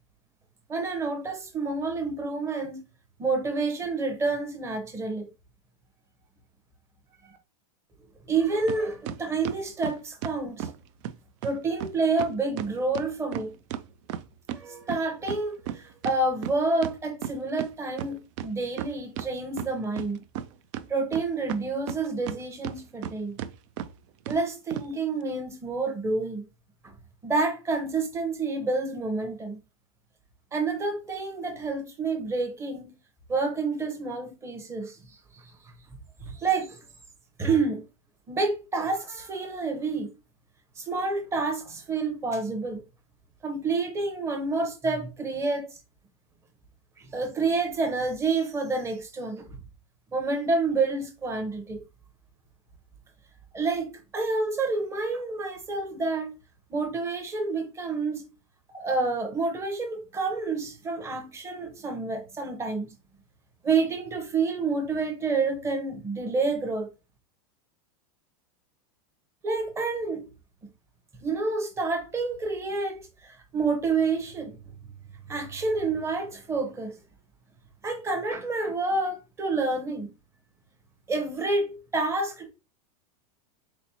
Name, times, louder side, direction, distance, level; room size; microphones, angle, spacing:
voice 1, 0.7-2.8 3.2-5.3 7.2-7.3 8.3-10.7 11.4-13.5 14.5-20.2 20.9-23.4 24.3-26.4 26.8-26.9 27.2-29.6 30.5-33.0 33.3-35.0 35.3-35.4 36.2-36.8 37.4-37.8 38.3-40.1 40.8-42.8 43.4-45.7 47.0-49.6 50.1-51.8 53.5-56.3 56.7-58.3 58.7-62.9 63.6-66.9 69.4-70.3 71.2-74.5 75.3-76.9 77.8-80.1 81.1-82.5, right 3 dB, 15° right, 0.9 m, -28 dB
sound 1, 8.7-8.8 9.1-10.8 11.0-11.1 11.4-11.5 11.8-11.9 12.2-14.6 14.9-17.7 18.0-18.1 18.4-19.3 19.6-20.5 20.7-22.4 22.6-23.1 23.4-23.5 23.8-23.9 24.3-24.4 24.7-24.9, right 10 dB, 55° right, 0.5 m, -34 dB
4.2 x 4.0 x 2.8 m
supercardioid pair, 155°, 18 cm